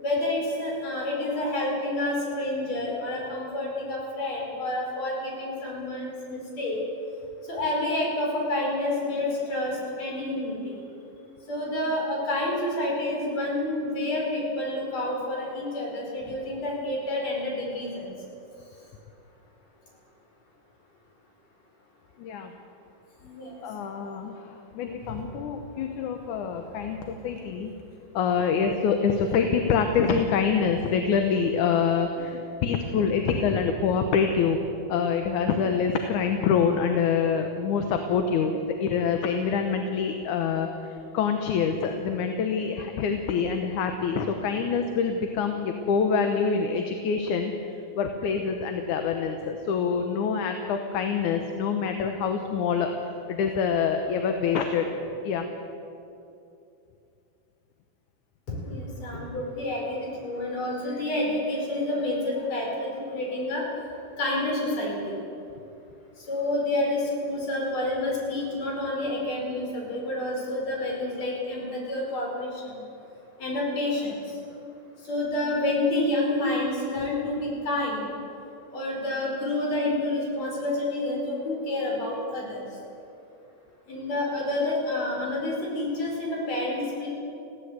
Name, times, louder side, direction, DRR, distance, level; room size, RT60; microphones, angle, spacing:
voice 1, 0.0-6.8 7.5-10.8 11.5-18.1 23.2-23.5 24.0-24.1 58.7-63.6 64.2-65.1 66.3-72.8 73.4-74.1 75.1-78.1 78.7-82.6 83.9-87.1, left 1 dB, 55° left, -2 dB, 6.2 m, -29 dB
voice 2, 22.2-22.5 23.6-27.7 28.1-34.6 34.9-47.5 48.0-54.9 55.2-55.5, left 6 dB, 75° left, 5 dB, 2.4 m, -26 dB
21.0 x 16.0 x 8.1 m, 2.7 s
omnidirectional pair, 3.6 m